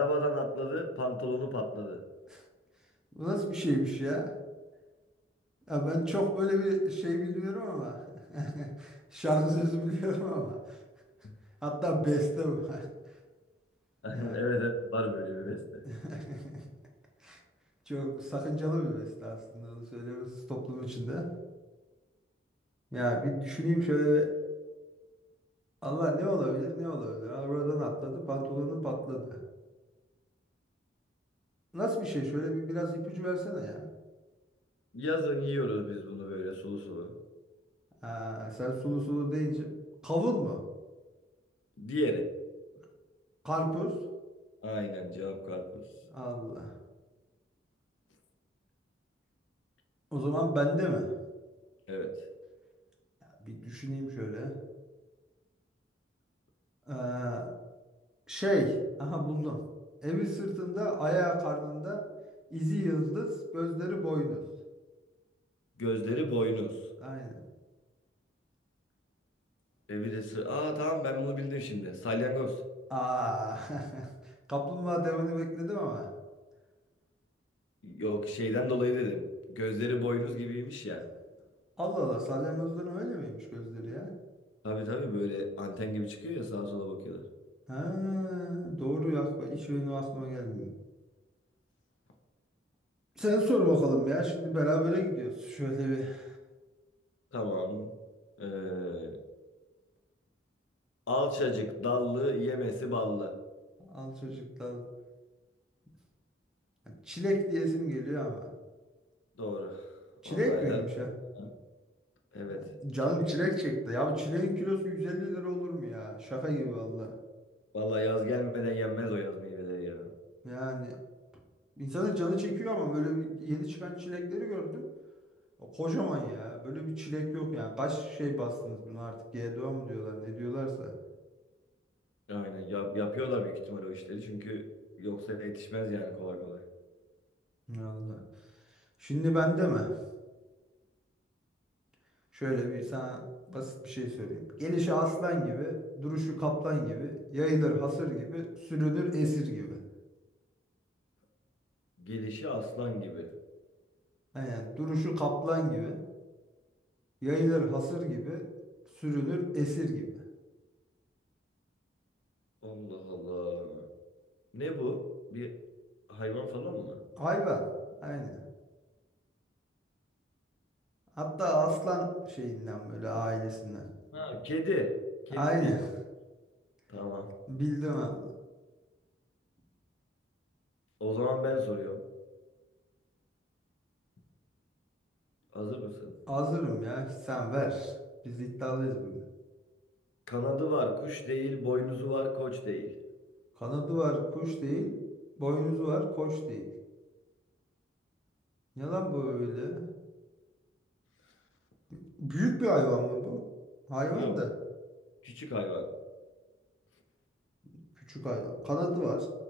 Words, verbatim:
Arabadan atladı, pantolonu patladı. Bu nasıl bir şeymiş ya? Ya ben çok böyle bir şey bilmiyorum ama şarkı sözü biliyorum ama hatta beste var. Evet, evet, var böyle bir beste. Çok sakıncalı bir beste aslında, onu söylemesi toplum içinde. Ya bir düşüneyim şöyle bir. Allah, ne olabilir ne olabilir? Arabadan atladı, pantolonu patladı. Nasıl bir şey? Şöyle bir biraz ipucu versene ya. Yazın yiyoruz biz bunu böyle sulu sulu. Ha, sen sulu sulu deyince kavun mu? Diğeri. Karpuz. Aynen, cevap karpuz. Allah. O zaman bende mi? Evet. Ya bir düşüneyim şöyle. Ee, şey, aha buldum. Evi sırtında, ayağı karnında, izi yıldız, gözleri boynuz. Gözleri boynuz. Aynen. Evi de sır... Aa tamam, ben bunu bildim şimdi. Salyangoz. Aa, kaplumbağa demeni bekledim ama. Yok, şeyden dolayı dedim. Gözleri boynuz gibiymiş ya. Allah Allah, salyangozların öyle miymiş gözleri ya? Tabii tabii, böyle anten gibi çıkıyor ya, sağa sola bakıyorlar. Ha, doğru ya, hiç öyle aklıma gelmiyor. Sen sor bakalım ya, şimdi berabere gidiyoruz. Şöyle bir. Tamam. Ee, alçacık dallı, yemesi ballı. Alçacık dallı. Çilek diyesim geliyor ama. Doğru. Çilek miymiş ya? Evet. Canım çilek çekti. Ya çileğin kilosu yüz elli lira olur mu ya? Şaka gibi valla. Valla yaz gelmeden yenmez o yaz meyveleri ya. Yani insanın canı çekiyor ama böyle bir yeni çıkan çilekleri gördüm. Kocaman ya. Böyle bir çilek yok yani. Kaç şey bastınız bunu artık? G D O mu diyorlar? Ne diyorlarsa. Aynen. Yap, yapıyorlar büyük ihtimal o işleri. Çünkü yoksa yetişmez yani kolay kolay. Allah. Şimdi bende mi? Şöyle bir sana basit bir şey söyleyeyim. Gelişi aslan gibi, duruşu kaplan gibi, yayılır hasır gibi, sürünür esir gibi. Gelişi aslan gibi. Aynen, duruşu kaplan gibi, yayılır hasır gibi, sürünür esir gibi. Allah Allah. Ne bu? Bir hayvan falan mı? Hayvan, aynen. Hatta aslan şeyinden, böyle ailesinden. Ha, kedi. Kedi. Aynen. Tamam. Bildim abi. O zaman ben soruyorum. Hazır mısın? Hazırım ya. Sen ver. Biz iddialıyız bugün. Kanadı var, kuş değil. Boynuzu var, koç değil. Kanadı var, kuş değil. Boynuzu var, koç değil. Ne lan bu öyle? Büyük bir hayvan mı bu? Hayvan Yok. da. Küçük hayvan. Küçük hayvan. Kanadı var.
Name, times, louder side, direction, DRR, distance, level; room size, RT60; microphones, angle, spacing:
voice 1, 0.0-2.0 11.2-11.3 14.0-15.8 34.9-37.1 41.8-42.3 44.6-45.8 51.9-52.1 65.8-66.8 69.9-72.6 77.8-81.0 84.6-87.2 97.3-97.9 98.4-99.2 101.1-103.3 109.4-109.8 110.2-110.9 111.3-111.5 112.3-112.7 117.7-120.1 132.3-134.7 135.0-136.6 152.0-153.3 162.6-163.9 164.5-165.0 165.3-165.5 166.1-167.0 174.1-175.0 175.3-175.9 176.9-177.3 181.0-182.0 185.5-186.1 190.3-193.0 204.1-204.4 205.2-205.9, left 1 dB, 85° left, 5 dB, 0.5 m, -33 dB
voice 2, 3.1-4.3 5.7-10.8 11.6-12.9 14.1-14.4 15.8-16.6 17.2-17.4 17.9-21.3 22.9-24.3 25.8-29.4 31.7-33.8 38.0-39.7 40.0-40.6 43.4-43.9 46.1-46.7 50.1-51.1 53.4-54.5 56.9-57.5 58.3-58.7 59.0-59.6 60.0-62.0 62.5-64.4 67.0-67.3 72.9-74.1 74.5-76.1 81.8-84.1 87.7-90.7 93.2-96.3 103.8-104.8 107.1-108.5 110.2-111.1 112.8-117.1 120.4-121.0 121.8-124.8 125.7-130.9 137.7-138.2 139.0-139.9 142.3-143.2 143.5-149.8 154.3-156.0 157.2-158.4 159.0-160.1 167.2-167.6 168.0-168.4 171.2-173.8 175.4-175.8 177.5-178.3 186.3-187.9 188.2-189.2 193.6-194.9 195.4-196.7 198.8-199.9 202.2-203.4 203.9-204.5 208.1-209.3, equal, 5° right, -1 dB, 0.6 m, -32 dB
6.0 x 2.3 x 3.0 m, 1.2 s
head